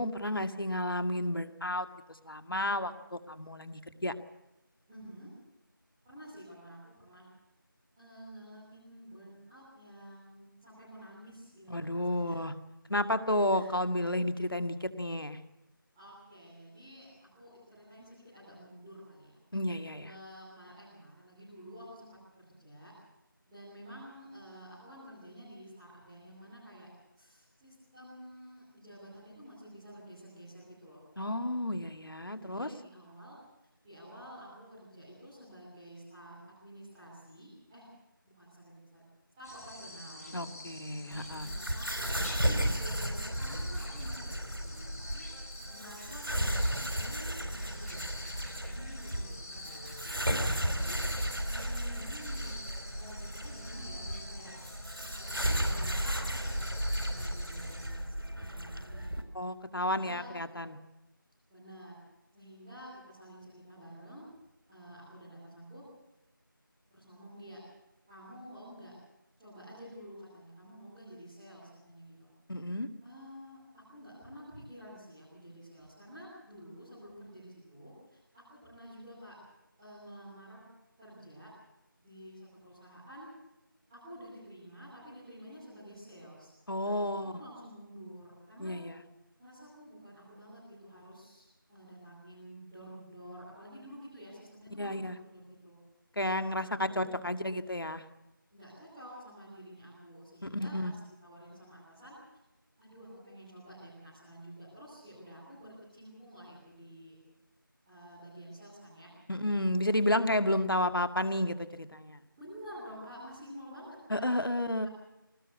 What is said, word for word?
Pernah nggak sih ngalamin burnout gitu selama waktu kamu lagi kerja? Mhm. Pernah sih, pernah pernah, eee, ngalamin burnout yang sampai mau nangis gitu ya, Kak, Waduh, sebenarnya. kenapa tuh kalau boleh diceritain dikit nih? Oke, jadi aku ceritain sedikit agak mundur kali ya. Mmm, ya ya ya. Eee, kemar eh, kemarin lagi, dulu aku sempat kerja dan memang, eee, aku kan kerjanya di startup ya, yang mana kayak sistem jabatannya itu masih bisa bergeser-geser gitu loh. Oh, ya ya, Jadi terus? di awal di awal aku kerja itu sebagai staf administrasi eh, bukan staf administrasi, staf operasional gitu. Oke, heeh. Ternyata jabatannya kan masih masih administrasi, merasa kayak ini seperti jabatan ini jadi kayak apa ya, sehari-hari posisinya di sana ya, yang kayak kayak seolah-olah aku kayak sebagai setengah ahli Oh, ketahuan ya, sehingga kelihatan. benar, sehingga kita saling cerita bareng, eee, aku dan atasanku, terus ngomong dia, "Kamu mau nggak coba aja dulu," katanya, "kamu mau nggak jadi sales?" Katanya gitu. Mhm. Eee, aku nggak pernah kepikiran sih aku jadi sales, karena dulu sebelum kerja di situ, aku pernah juga Kak, eee, ngelamar kerja di satu perusahaan, aku udah diterima, tapi diterimanya sebagai sales. Habis itu aku Oh, langsung mundur, karena iya ya. ngerasa aku bukan aku banget gitu harus, eee, datangin door to door, apalagi dulu gitu ya, sistemnya tuh Iya masih iya. tertutup gitu. Kayak ngerasa nggak cocok aja gitu ya? Nggak cocok sama dirinya aku, Mhm sehingga pas mhm. ditawarin sama atasan, aduh aku pengen coba deh, penasaran juga. Terus ya udah aku berkecimpung lah itu di, eee, bagian sales kan ya. Mhm, bisa dibilang kayak belum tahu apa-apa nih gitu ceritanya. Bener dong Kak, masih nol banget kan Heeh namanya juga. heeh.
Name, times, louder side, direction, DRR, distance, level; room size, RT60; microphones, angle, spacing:
voice 1, 0.0-1.9 2.3-4.1 11.7-12.5 12.9-15.4 19.5-20.1 31.2-32.7 40.3-41.5 59.3-60.8 72.5-72.9 86.7-87.3 88.6-89.0 94.8-95.2 96.2-98.0 100.4-100.9 109.3-112.2 114.1-114.9, left 1 dB, 75° left, 9 dB, 2.0 m, -31 dB
voice 2, 4.9-5.3 6.0-7.3 8.0-12.4 13.5-13.8 15.9-17.1 17.3-19.4 19.9-22.1 22.4-22.9 23.5-26.9 27.1-31.0 32.2-33.3 33.8-36.3 36.6-37.8 38.3-39.0 39.4-41.9 42.3-45.2 45.7-46.6 46.9-50.9 51.4-52.6 52.9-54.5 55.0-59.2 59.7-60.6 61.5-62.0 62.3-64.3 64.7-65.8 66.9-67.6 68.1-68.9 69.4-72.3 73.0-73.6 73.9-78.2 78.5-79.3 79.8-80.7 81.0-81.5 82.0-83.3 84.0-86.5 86.8-88.9 89.4-95.7 96.5-97.2 98.5-102.1 102.8-107.1 107.9-109.1 112.4-114.3 114.8-114.9, equal, 5° right, -14 dB, 3.7 m, -50 dB
sound 1, 39.4-57.9, left 1 dB, 40° left, 5.6 m, -48 dB
sound 2, 41.1-59.2, equal, 85° right, 4.2 m, -34 dB
22.0 x 19.5 x 8.4 m, 0.94 s
figure-of-eight pair, 175°, 12 cm